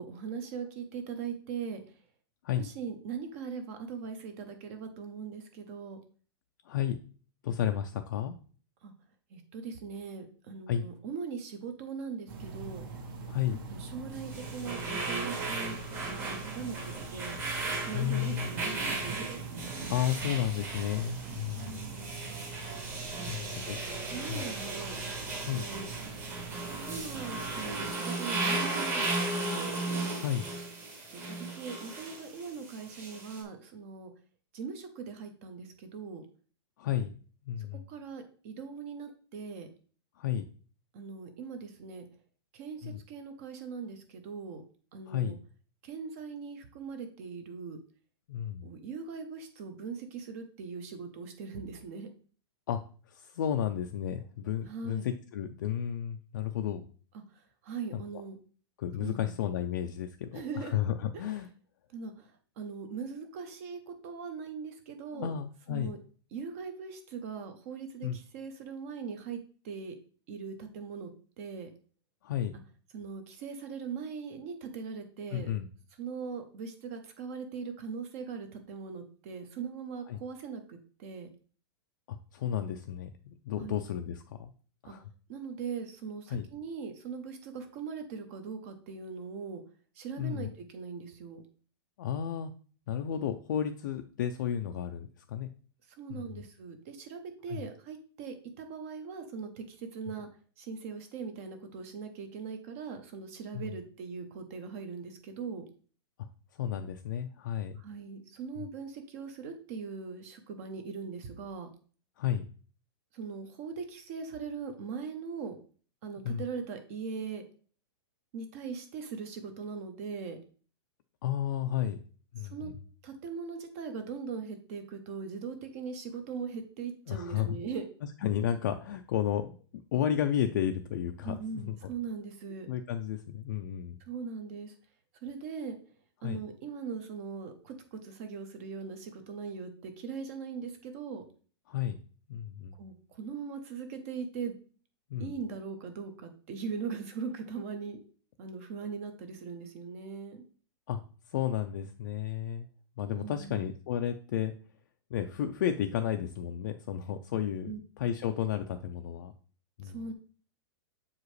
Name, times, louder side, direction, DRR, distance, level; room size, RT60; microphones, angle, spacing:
voice 1, 0.0-1.8 2.6-6.0 8.8-8.9 9.3-12.8 13.7-15.8 16.1-17.3 17.8-19.4 21.6-22.1 23.1-23.6 24.1-25.0 25.5-25.9 26.9-29.7 31.1-34.1 34.5-36.2 37.6-39.7 40.9-42.0 42.5-44.6 44.9-45.4 45.8-47.8 48.6-52.1 54.7-55.1 57.1-57.2 57.6-58.4 59.0-59.3 60.3-60.7 61.9-65.4 65.7-66.0 66.3-69.4 69.6-69.9 70.3-71.1 71.4-71.7 72.9-75.5 76.0-81.3 83.6-83.7 84.8-85.0 85.3-89.6 90.0-91.4 96.0-100.3 100.6-105.6 107.8-111.7 113.1-115.6 116.0-117.4 118.3-120.4 122.4-122.7 123.0-127.8 131.2-132.7 134.1-134.7 135.2-135.8 136.2-141.2 142.8-144.5 145.2-148.0 148.4-150.4 153.1-153.7 157.6-157.8 159.8-160.1, right 5 dB, 30° right, 7 dB, 0.7 m, -40 dB
voice 2, 6.7-7.0 7.4-8.3 10.7-10.9 13.3-13.6 17.9-18.5 19.9-21.9 23.3-23.8 24.3-24.5 25.4-25.6 30.1-30.5 36.8-37.1 37.5-37.9 40.2-40.4 42.8-43.0 45.1-45.4 48.3-48.7 52.7-52.8 53.1-56.9 57.9-58.0 58.8-61.5 65.1-65.9 68.0-68.2 72.2-72.5 75.3-75.7 80.1-80.2 82.1-84.5 84.8-85.0 86.3-86.4 90.2-90.5 92.0-92.5 92.9-95.5 96.1-96.4 97.5-97.6 103.5-103.7 106.6-107.8 112.2-112.4 116.2-116.4 121.2-122.0 122.3-122.7 127.1-127.6 128.2-129.6 129.9-131.7 132.7-134.0 136.2-136.4 141.7-142.0 142.3-142.8 145.1-145.3 150.9-151.0 151.3-152.7 153.0-154.5 155.1-157.7 158.0-159.3 159.8-160.0, left 10 dB, 45° left, 6 dB, 0.4 m, -32 dB
sound 1, 12.3-27.9, right 4 dB, 55° right, 1.3 m, -43 dB
sound 2, 14.1-33.4, right 2 dB, 15° right, 1.1 m, -36 dB
7.3 x 4.8 x 3.2 m, 0.41 s
supercardioid pair, 175°, 14 cm